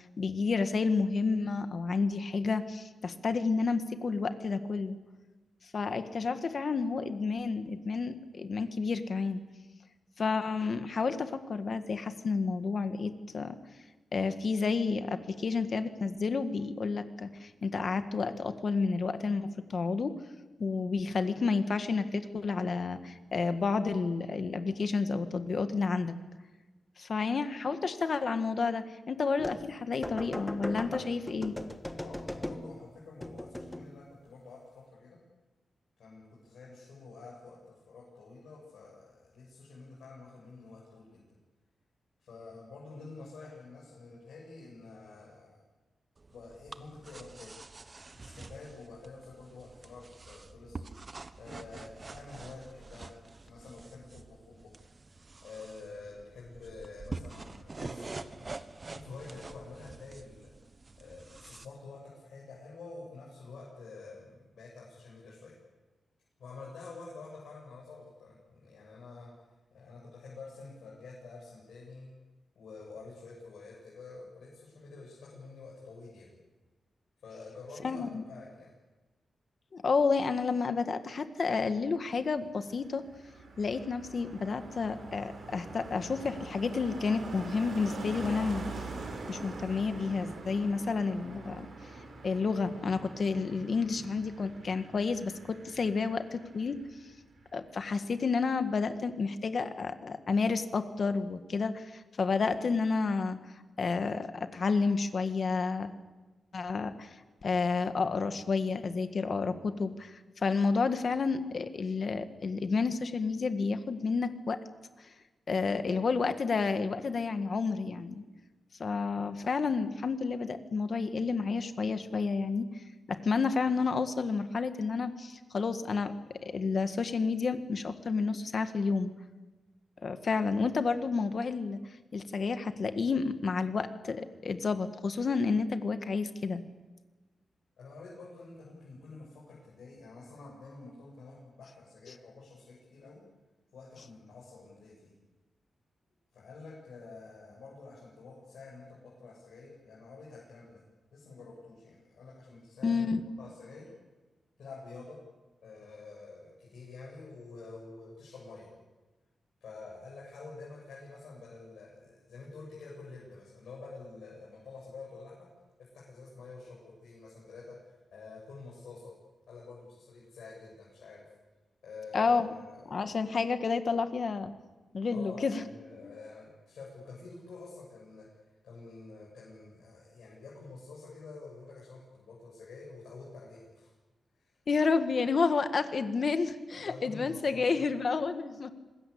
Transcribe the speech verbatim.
بييجي لي رسايل مهمة أو عندي حاجة تستدعي إن أنا أمسكه الوقت ده كله. فاكتشفت فعلًا إن هو إدمان، إدمان إدمان كبير كمان. فحاولت أفكر بقى إزاي أحسّن الموضوع، لقيت آآ في زي application كده بتنزّله بيقول لك أنت قعدت وقت أطول من الوقت اللي المفروض تقعده، وبيخلّيك ما ينفعش إنك تدخل على آآ بعض ال الapplications أو التطبيقات اللي عندك. فيعني حاولت أشتغل على الموضوع ده، أنت برضه أكيد هتلاقي طريقة والّا أنت شايف إيه؟ اه برضه على فكره موضوع السوشيال ميديا ده كنت برضه قعدت فتره كده. كان كنت سايب الشغل وقاعد في وقت فراغ طويله، فلقيت السوشيال ميديا فعلا واخد مني وقت طويل جدا. فبرضه من ضمن النصايح للناس اللي اديتها لي ان بقى إيه، ممكن تقرا كتاب كتاب وبعد كده في برضه وقت فراغ كويس. آه، اعمل هوايات بتحبها، مثلا لو بتحب تطبخ اطبخ. آه، بتحب مثلا هواية حلوة تعملها، تلاقي ال- آه، استثمرت وقتك في حاجة حلوة وفي نفس الوقت آه، بعدت عن السوشيال ميديا شوية. وعملتها واحدة واحدة فعلا أنا ظبطت. أنا يعني أنا أنا كنت بحب أرسم فرجعت أرسم تاني، و- وقريت شوية روايات كده، ولقيت السوشيال ميديا مبقتش تاخد مني وقت طويل يعني. فجربت فعلًا. أنفعك يعني. اه والله انا لما بدات حتى اقلله حاجه بسيطه، لقيت نفسي بدات أهت... اشوف الحاجات اللي كانت مهمه بالنسبه لي وانا م- مش مهتميه بيها، زي مثلا ال- اللغه. انا كنت ال- الانجليش عندي كنت كان كويس، بس كنت سايباه وقت طويل. فحسيت ان انا بدات محتاجه أ- امارس اكتر وكده. فبدات ان انا آه، اتعلم شويه، آه، اقرا شويه، اذاكر، اقرا كتب. فالموضوع ده فعلا ال- الادمان السوشيال ميديا بياخد منك وقت، آه، اللي هو الوقت ده الوقت ده يعني عمر يعني. ففعلا الحمد لله بدأت الموضوع يقل معايا شوية شوية يعني. أتمنى فعلا إن أنا أوصل لمرحلة إن أنا خلاص أنا السوشيال ميديا مش أكتر من نص ساعة في اليوم. فعلا. وانت برضو بموضوع ال- السجاير هتلاقيه مع الوقت اتظبط، خصوصا ان انت جواك عايز كده. انا قريت برضه ان انت ممكن كل ما تفكر تتضايق، يعني مثلا انا دايما مرتبط ان انا بحب بحرق سجاير او بشرب سجاير كتير قوي في وقت اكون متعصب او متضايق فيه. فقال لك آه، برضو عشان تبطل تساعد ان انت تبطل على السجاير، يعني انا قريت على الكلام ده لسه ما جربتوش يعني. قال لك عشان تساعد ان انت امم. تبطل على السجاير تلعب رياضه آه، كتير يعني، و- و- وتشرب ميه. فقال لك حاول دايما تخلي مثلا بدل، زي ما انت قلت كده، كل لب مثلا، اللي هو بدل لما تطلع سيجاره تولعها افتح ازازه ميه واشرب كوبتين مثلا ثلاثه. آه، كل مصاصه. قال لك برضو المصاصه دي بتساعد جدا، مش عارف. اه، اه. عشان حاجة كده يطلع فيها غل اه وكده. عشان آه، اكتشفت، وكان في دكتور اصلا كان كان كان آه، يعني بياخد مصاصه كده ويقول لك عشان انا كنت ببطل سجاير واتعودت عليها. يا رب، يعني هو وقف ادمان اتعلم من ادمان المصاصه. سجاير بقى هو ده.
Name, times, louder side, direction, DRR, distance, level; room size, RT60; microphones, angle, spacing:
voice 1, 0.2-5.0 5.7-9.4 10.2-13.6 14.1-20.2 20.6-26.1 27.0-31.5 77.8-78.2 79.7-83.0 83.6-88.6 89.3-91.7 92.2-96.8 97.5-103.4 103.8-105.9 106.5-107.1 107.4-114.6 115.5-118.2 118.8-122.8 123.1-126.1 126.4-129.1 130.0-131.8 132.1-136.6 142.1-142.2 152.8-153.2 172.1-172.5 172.9-174.5 174.9-175.6 176.0-176.1 184.7-188.7, left 4 dB, 45° left, 9 dB, 1.7 m, -30 dB
sound 1, 29.4-29.7 30.0-32.8 33.2-33.9, left 1 dB, 10° left, 1.5 m, -38 dB
voice 2, 31.9-35.2 36.0-41.4 42.2-45.6 46.3-47.5 48.1-50.8 51.4-53.1 53.4-54.8 55.4-58.6 58.9-60.5 61.0-65.5 66.4-69.3 69.7-72.1 72.5-76.3 77.2-78.7 137.8-143.2 143.7-145.1 146.3-150.8 151.1-153.1 153.4-153.9 154.6-155.2 155.6-158.7 159.6-165.5 165.8-169.0 169.5-171.3 171.8-173.1 175.1-178.3 178.6-183.9 184.3-184.6 186.8-187.7, left 3 dB, 90° left, -5 dB, 7.8 m, -48 dB
sound 2, 46.2-61.7, right 3 dB, 25° right, 1.1 m, -46 dB
Car passing by, 82.3-97.1 97.4-97.7, right 3 dB, 55° right, 5.7 m, -44 dB
26.5 x 20.5 x 8.6 m, 1.2 s
wide cardioid pair, 160°, 0 cm